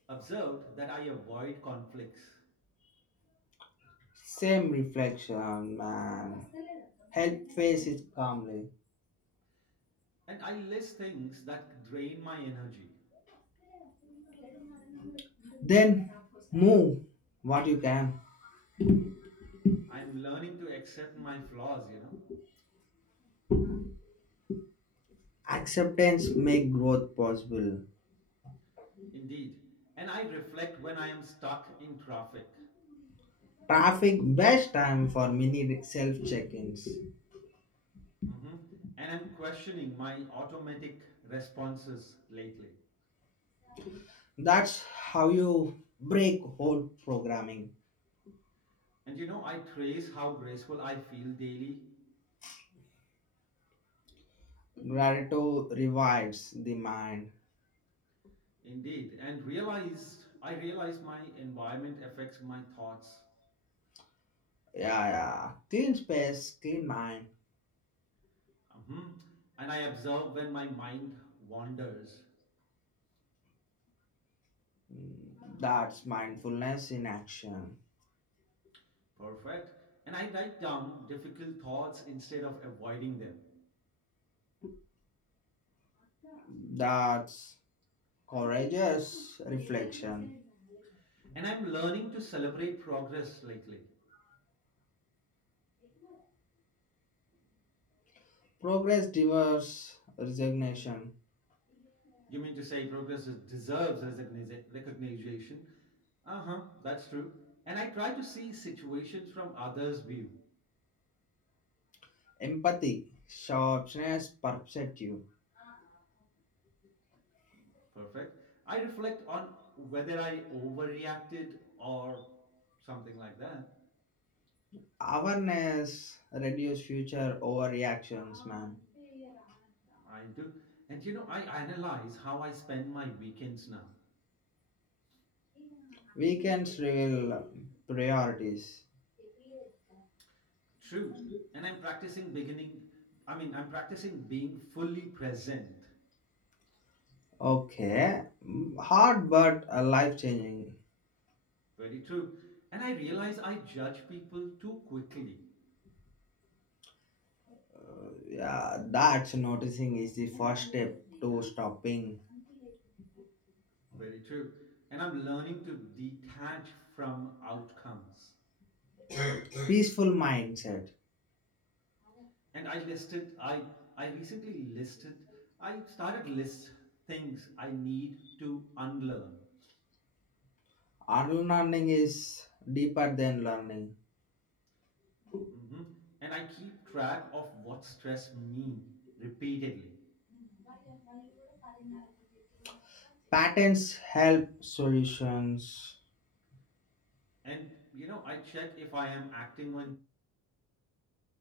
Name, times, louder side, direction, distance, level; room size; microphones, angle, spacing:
voice 1, 0.1-2.4 10.3-13.0 19.9-22.3 29.1-32.7 38.3-42.8 49.1-52.1 58.6-63.3 68.7-72.3 79.2-83.6 91.3-93.9 102.3-105.9 106.2-110.5 117.9-123.9 130.0-134.0 140.8-146.0 151.8-155.5 164.0-168.3 172.5-179.7 185.5-190.1 197.4-199.9, right 1 dB, 15° right, 0.8 m, -40 dB
voice 2, 4.3-8.7 13.8-13.9 14.3-15.2 15.6-16.2 16.5-17.0 17.4-18.2 18.8-19.3 19.6-20.1 22.3-22.4 23.5-23.9 24.5-24.6 25.4-27.8 29.0-29.1 33.7-37.1 43.7-45.7 46.0-47.7 52.4-52.6 54.8-57.3 64.7-67.2 74.9-75.1 75.4-77.7 84.6-84.7 86.2-87.5 88.3-90.4 98.6-101.1 112.4-113.0 113.3-115.2 115.6-115.8 125.0-129.3 135.6-138.8 139.2-139.6 147.4-150.6 157.9-162.7 163.2-163.3 169.1-170.8 179.0-179.1 181.1-183.9 185.3-185.5 190.7-192.0 192.9-193.0 193.3-195.9, left 4 dB, 20° left, 0.5 m, -30 dB
2.5 x 2.1 x 2.6 m
cardioid pair, 160°, 39 cm